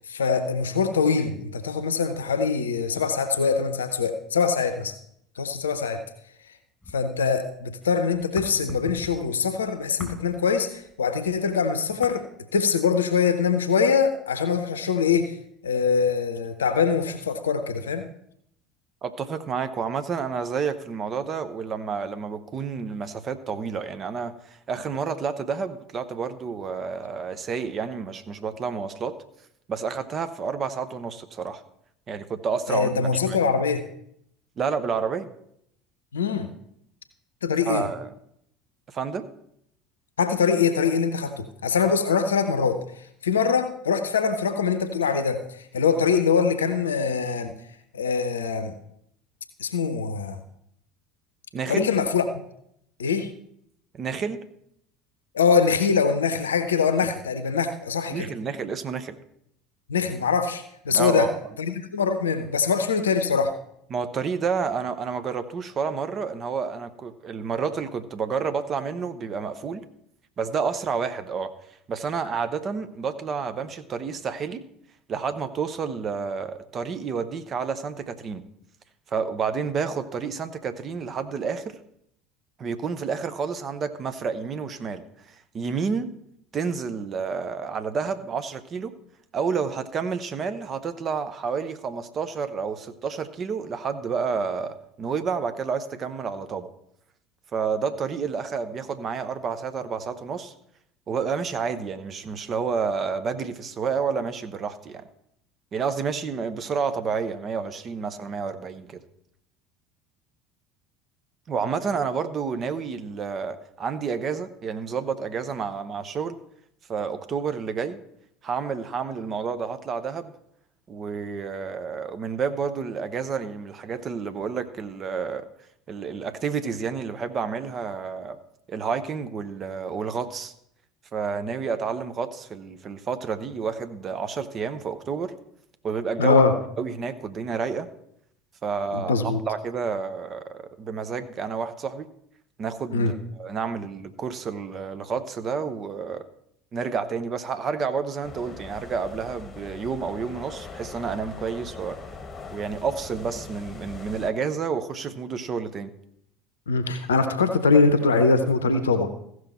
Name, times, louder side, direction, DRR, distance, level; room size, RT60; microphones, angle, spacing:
voice 1, 0.1-4.9 5.4-6.0 6.9-12.2 12.5-15.4 15.6-18.0 32.7-33.8 36.1-36.5 37.4-37.9 40.2-42.8 43.2-47.5 47.9-48.7 49.6-50.4 51.7-52.2 53.0-53.3 55.3-58.3 59.9-61.3 61.6-63.5 136.2-136.5 138.9-139.4 142.9-143.1 156.7-159.1, left 5 dB, 80° left, 10 dB, 0.6 m, -23 dB
sound 1, 6.8-7.7 8.0-12.0, left 1 dB, 5° left, 3.7 m, -41 dB
voice 2, 19.0-29.2 29.7-31.6 32.1-33.4 34.6-35.3 37.6-38.1 38.9-39.3 51.5-51.9 53.9-54.4 58.1-59.2 60.9-61.4 63.9-69.8 70.4-71.5 71.9-74.6 75.1-78.4 79.1-81.8 82.6-86.1 86.5-88.9 89.3-96.7 97.5-100.5 101.1-105.1 105.7-109.0 111.5-116.4 116.9-118.0 118.4-120.3 120.9-125.4 125.9-128.4 128.7-130.5 131.1-135.3 135.8-136.4 136.8-137.9 138.6-142.1 142.6-146.2 146.7-152.0 152.5-155.9, right 5 dB, 35° right, 10 dB, 0.9 m, -30 dB
sound 2, 148.2-154.3, left 4 dB, 25° left, 1.3 m, -41 dB
15.5 x 6.2 x 4.3 m, 0.73 s
figure-of-eight pair, 65°, 0 cm